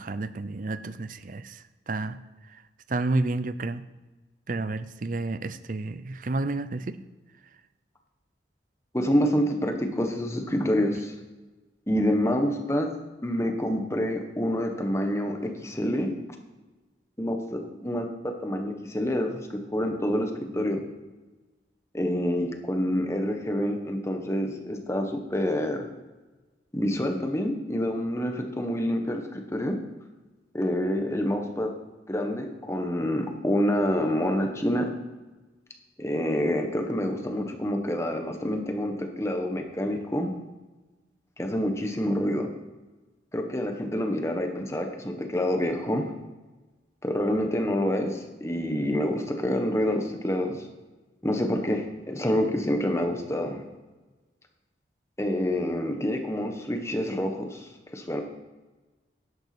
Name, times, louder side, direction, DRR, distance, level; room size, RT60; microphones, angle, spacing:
voice 1, 0.0-2.6 2.9-3.8 4.5-7.0, right 2 dB, 45° right, 13 dB, 0.6 m, -31 dB
voice 2, 8.9-11.1 11.9-12.9 13.2-16.1 17.2-20.8 21.9-25.9 26.7-29.8 30.5-31.7 32.1-34.9 36.0-40.3 41.4-42.5 43.3-46.1 47.0-50.6 51.2-53.6 55.2-58.2, equal, 15° left, 4 dB, 1.3 m, -27 dB
11.0 x 8.0 x 6.1 m, 1.2 s
head